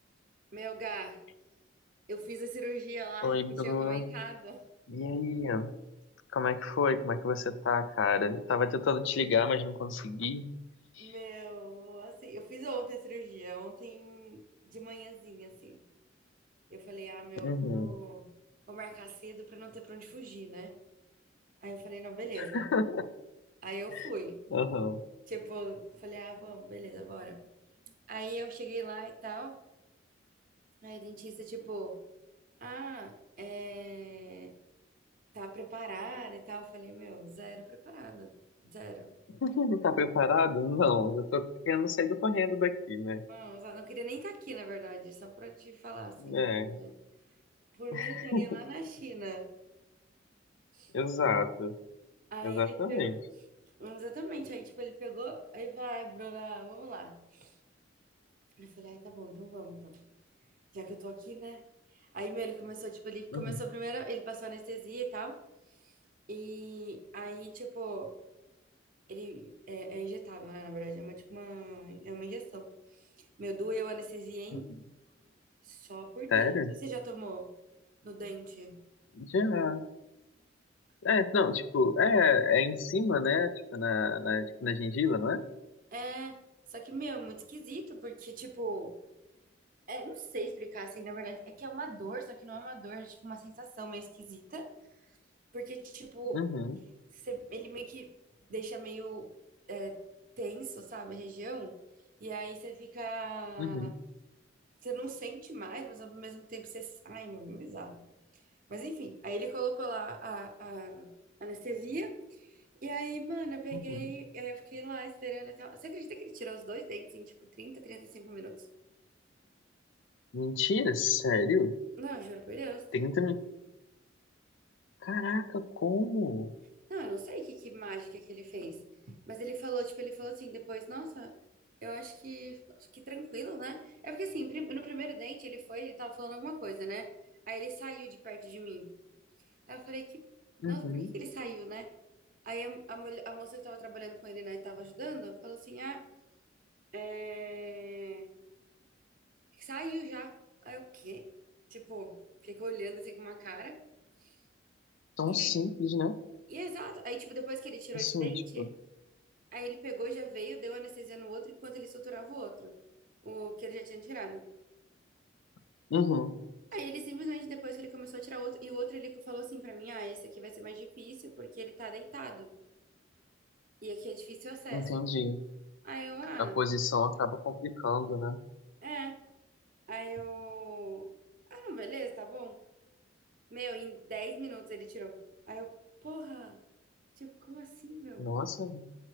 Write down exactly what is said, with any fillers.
Meu gato, eu fiz a cirurgia Oi, lá e chegou lá em Bruno. casa. E aí? Como é que foi? Como é que você tá, cara? Tava tentando te ligar, mas não consegui. Meu, assim, eu fiz ontem a cirurgia, ontem de manhãzinha, assim. Eu falei, ah, meu, Uhum. vou, vou marcar cedo pra não ter pra onde fugir, né? Aí eu falei, não, beleza. Aí eu fui. Aham. Tipo, falei, ah, vamos, beleza, bora. Aí eu cheguei lá e tal. Aí a dentista, tipo, ah, é. Tá preparada e tal. Eu falei, meu, zero preparada. Zero. Tá preparado? Não, eu tô querendo sair correndo daqui, né? Não, eu não queria nem estar aqui, na verdade, só pra te falar assim. É, Porque por mim, estaria lá na China. exato. Aí ele pegou. Exatamente. Exatamente, aí tipo, ele pegou, aí vai, Bruna, vamos lá. Eu falei, ai, tá bom, então vamos, então. Já que eu tô aqui, né? Aí, meu, ele começou, tipo, ele começou Uhum. primeiro, ele passou anestesia e tal. E aí, tipo, ele é, é injetável, né? Na verdade, é uma, tipo uma, é uma injeção. Meu, doeu a anestesia, hein? Uhum. Só por Deus. Não sei se você Sério? já tomou no dente. Já. É, não, tipo, é, é em cima, né? Tipo, na, na, tipo, na gengiva, não é? É, só que, meu, muito esquisito, porque, tipo, é, não sei explicar assim, na verdade, é que é uma dor, só que não é uma dor, é tipo uma sensação meio esquisita, porque, tipo, Uhum. você- ele meio que deixa meio é, tenso, sabe, a região, e aí você fica, Uhum. você não sente mais, mas ao mesmo tempo você sai, meu, bizarro. Mas enfim, aí ele colocou lá a, a anestesia, e aí, mano, eu Uhum. peguei, aí eu fiquei lá esperando até. Você acredita que ele tirou os dois dentes em tipo trinta, trinta e cinco minutos? Mentira, sério? Não, juro por Deus. Trinta minutos. Caraca, como? Não, eu não sei que, que mágica que ele fez. Mas ele falou, tipo, ele falou assim, depois, nossa, eu acho que, acho que tranquilo, né? É porque assim, prim- no primeiro dente ele foi, ele tava falando alguma coisa, né? Aí ele saiu de perto de mim. Aí eu falei que, nossa, por que que ele Uhum. saiu, né? Aí a, a, mulher- a moça que tava trabalhando com ele, né, tava ajudando, falou assim, ah, é... saiu já. Aí eu, o quê? Tipo, fiquei olhando assim com uma cara. Tão E aí, simples, né? e exato. Aí, tipo, depois que ele tirou esse Assim, tipo. dente, aí ele pegou, já veio, deu anestesia no outro, enquanto ele suturava o outro. O que ele já tinha tirado. Uhum. Aí ele simplesmente, depois que ele começou a tirar outro, e o outro ele falou assim pra mim, ah, esse aqui vai ser mais difícil porque ele tá deitado. E aqui é difícil o acesso. Entendi. Aí eu, A ah, posição acaba complicando, né? é. Aí eu, ah, não, beleza, tá bom. Meu, em dez minutos ele tirou. Aí eu, porra, tipo, como assim, meu? Nossa.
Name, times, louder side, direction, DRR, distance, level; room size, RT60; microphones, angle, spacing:
voice 1, 0.5-1.2 2.1-4.6 11.0-15.8 16.7-18.3 18.7-20.7 21.6-22.7 23.6-24.4 25.3-27.5 28.1-29.6 30.8-32.0 32.6-34.5 35.3-38.3 38.6-39.1 43.3-46.9 47.7-49.5 50.7-50.9 52.3-53.2 53.8-57.6 58.6-60.0 60.7-61.6 61.9-65.4 65.7-65.9 66.3-68.1 69.1-74.7 75.6-76.5 76.8-77.5 78.0-78.8 85.9-86.4 86.7-88.9 89.9-94.7 95.0-95.1 95.5-96.4 97.1-98.1 98.5-99.3 99.7-100.0 100.4-101.8 102.2-103.9 104.8-108.0 108.3-108.4 108.7-111.1 111.4-118.7 122.0-122.8 126.9-131.3 131.8-137.1 137.5-138.9 139.7-140.2 140.6-141.9 142.4-146.0 146.9-148.3 149.6-150.3 150.6-151.3 151.7-152.2 152.4-153.8 154.2-154.4 155.3-155.5 156.5-158.7 159.5-162.8 163.2-164.5 166.7-172.5 173.8-175.1 175.8-176.6 178.8-179.2 179.9-181.1 181.5-182.6 183.5-185.2 185.5-185.7 186.0-186.6 187.2-188.3, right 3 dB, 45° right, 5 dB, 0.5 m, -41 dB
voice 2, 3.2-4.1 4.9-5.7 6.3-10.5 11.0-11.1 17.4-17.9 22.4-23.0 23.9-24.1 24.5-25.0 39.4-43.3 46.2-46.8 47.9-48.4 50.9-51.7 52.4-53.2 63.3-63.6 74.5-74.6 76.3-76.7 79.1-79.8 81.0-85.4 96.3-96.8 103.6-103.9 113.7-114.0 120.3-121.7 122.9-123.4 125.0-126.5 140.6-141.1 155.2-156.2 157.9-158.7 165.9-166.4 174.7-175.4 176.4-178.4 188.2-188.9, left 5 dB, 85° left, 12 dB, 0.4 m, -29 dB
7.7 x 4.3 x 3.2 m, 0.97 s
head